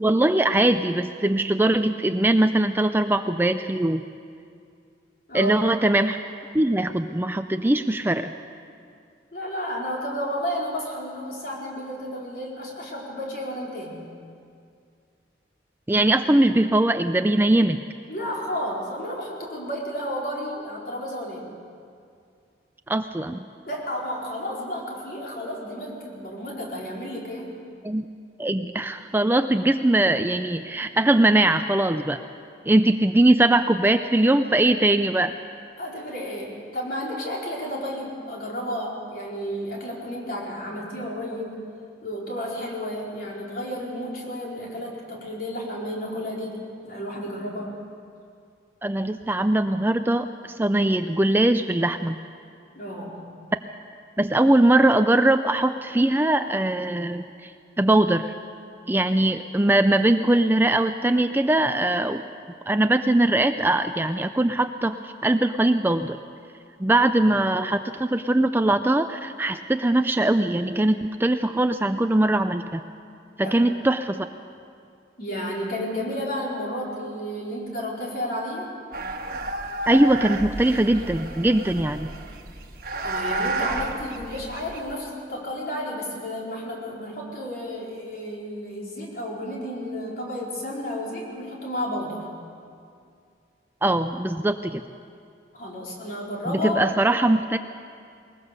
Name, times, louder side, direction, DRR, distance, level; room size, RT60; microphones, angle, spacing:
voice 1, 0.0-4.0 5.3-6.2 6.5-8.3 15.9-17.8 22.9-23.4 27.8-28.1 28.4-32.2 32.7-35.3 48.8-52.2 54.2-57.5 57.8-58.3 58.9-62.2 62.7-66.2 66.8-72.8 73.4-74.3 79.9-82.1 93.8-94.8 96.5-97.6, right 1 dB, 10° right, 8 dB, 0.4 m, -21 dB
voice 2, 5.3-5.6 9.3-14.0 18.1-21.5 23.7-27.5 35.8-41.6 42.0-47.8 52.7-53.2 73.4-73.6 75.2-78.7 82.9-92.3 95.5-96.8, equal, 50° left, -3 dB, 4.5 m, -32 dB
sound 1, 78.9-84.9, right 2 dB, 50° right, 1.4 m, -31 dB
20.5 x 20.5 x 6.8 m, 2.3 s
head